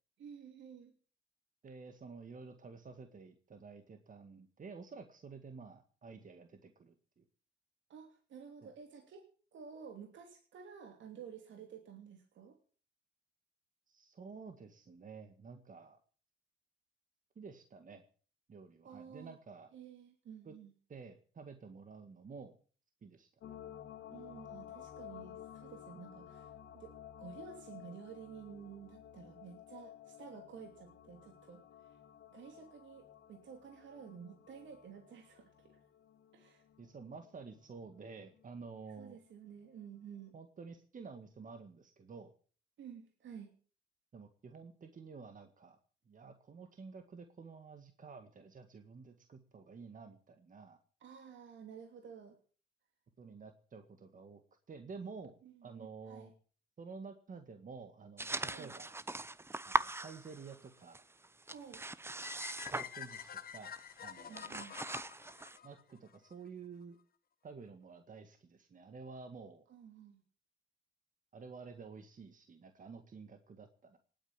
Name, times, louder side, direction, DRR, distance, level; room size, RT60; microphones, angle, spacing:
voice 1, 0.2-0.9 7.9-9.2 9.5-12.6 18.8-19.4 19.7-20.7 24.1-32.0 32.3-35.8 36.3-36.6 39.0-40.3 42.8-43.5 51.0-52.4 55.4-56.3 58.5-58.7 61.5-61.8 64.3-64.8 69.7-70.2, right 7 dB, 70° right, 4 dB, 2.9 m, -52 dB
voice 2, 1.6-7.3 8.6-8.7 13.9-16.0 17.4-18.0 18.5-19.7 20.4-20.5 20.9-22.6 23.0-23.6 36.8-39.2 40.3-42.3 44.1-45.8 46.1-50.8 53.2-54.4 54.7-56.3 56.8-59.0 59.7-61.0 62.7-64.7 65.6-67.0 67.4-69.6 71.3-74.0, right 5 dB, 40° right, 7 dB, 1.8 m, -51 dB
sound 1, 23.4-39.1 39.5-39.6, left 10 dB, 70° left, 2.5 m, -54 dB
sound 2, 58.2-60.7 60.9-63.4 63.8-63.9 64.2-65.6, right 2 dB, 10° right, 0.7 m, -40 dB
sound 3, 62.2-66.3, left 9 dB, 50° left, 0.9 m, -48 dB
18.5 x 9.2 x 7.5 m, 0.42 s
cardioid pair, 90°, 20 cm